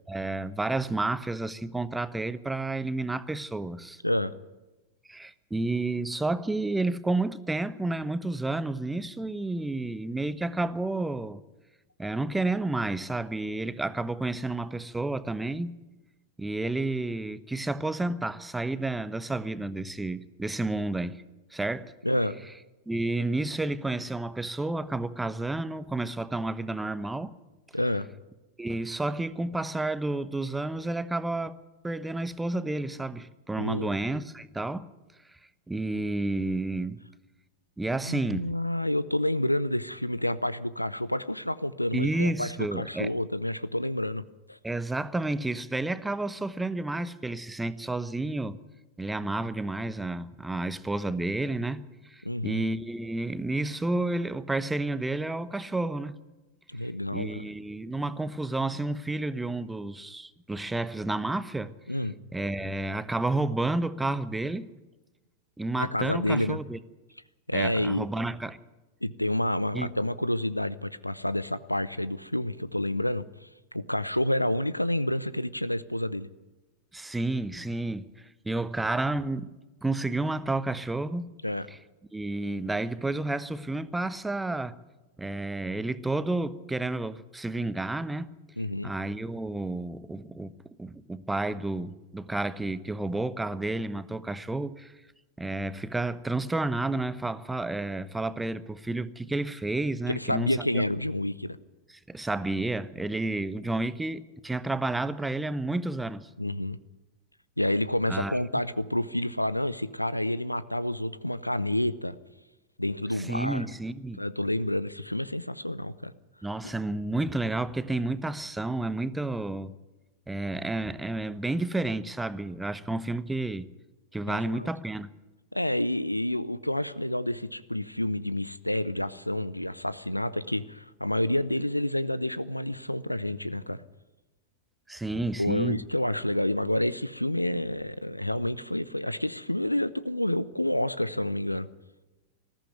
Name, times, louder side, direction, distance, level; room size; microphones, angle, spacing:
voice 1, 0.1-4.0 5.1-11.4 12.0-15.7 16.4-21.2 21.5-21.9 22.9-27.3 28.6-31.6 31.8-34.9 35.7-37.0 37.8-38.5 41.9-43.1 44.6-48.6 49.0-56.2 57.1-61.7 62.3-64.7 65.6-66.8 67.5-68.6 69.7-69.9 76.9-78.1 78.4-79.5 79.8-81.3 81.7-81.8 82.1-84.7 85.2-88.3 88.8-90.5 90.8-94.9 95.4-100.8 102.1-106.3 108.1-108.4 113.1-114.2 116.4-119.7 120.3-123.7 124.1-125.1 134.9-135.8, right 2 dB, 5° right, 0.9 m, -31 dB
voice 2, 4.0-4.3 22.0-22.4 27.7-28.1 33.6-33.9 38.0-44.6 52.2-52.6 56.7-57.5 61.9-62.1 65.8-66.6 67.5-68.1 69.0-73.2 73.7-76.3 81.4-81.7 88.6-88.9 100.1-101.6 106.4-106.8 107.6-112.1 112.8-113.7 114.2-116.1 124.3-124.7 125.5-133.8 135.4-141.7, left 1 dB, 85° left, 0.6 m, -29 dB
20.0 x 14.5 x 9.3 m
figure-of-eight pair, 90°, 0 cm